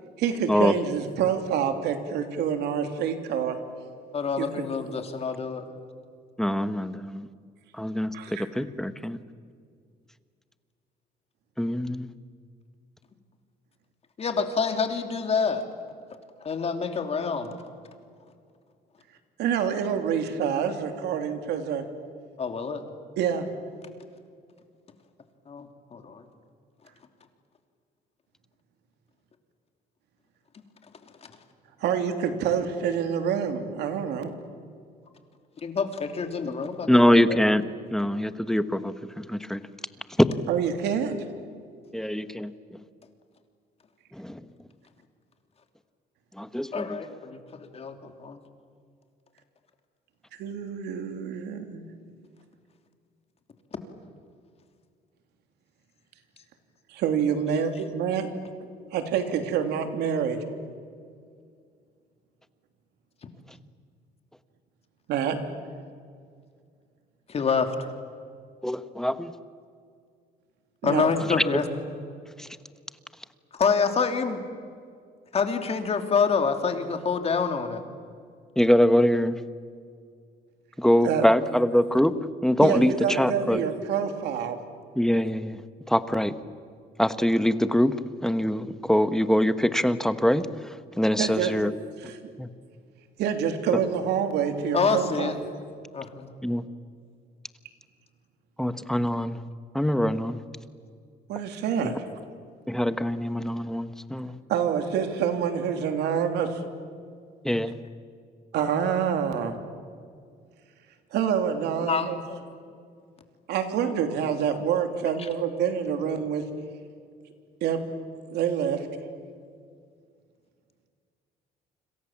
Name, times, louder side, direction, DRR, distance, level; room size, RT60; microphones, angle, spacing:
voice 1, 0.2-3.6 4.4-4.6 8.1-8.5 19.4-21.8 23.2-23.4 31.8-34.3 40.5-41.2 50.4-51.9 56.9-58.3 58.9-60.4 65.1-65.4 70.8-71.1 81.0-81.2 82.6-84.6 91.2-91.6 92.0-92.2 93.2-95.3 101.3-102.0 104.5-106.6 108.5-109.5 111.1-112.2 113.5-116.4 117.6-117.8 118.3-118.9, right 8 dB, 80° right, 6 dB, 3.1 m, -27 dB
voice 2, 4.1-5.6 14.2-15.6 16.4-17.5 22.4-22.8 25.5-26.2 31.2-31.3 35.6-37.4 46.7-48.4 57.5-57.6 67.3-67.7 70.8-71.6 73.6-74.4 75.3-77.8 94.7-95.4 95.9-96.3 111.9-112.4, left 5 dB, 35° left, 6 dB, 3.0 m, -27 dB
voice 3, 6.4-7.3 7.8-9.2 11.6-12.1 36.9-39.6 41.9-42.5 44.1-44.4 46.4-47.0 68.6-69.3 72.4-72.5 78.6-79.4 80.8-82.1 82.4-83.6 85.0-85.6 85.9-86.3 87.0-87.9 88.2-90.5 91.0-91.7 92.4-92.5 96.4-96.6 98.6-99.4 99.7-100.4 102.7-104.3 107.4-107.7, equal, 5° left, 12 dB, 1.2 m, -23 dB
29.0 x 26.5 x 7.4 m, 2.2 s
cardioid pair, 110°, 17 cm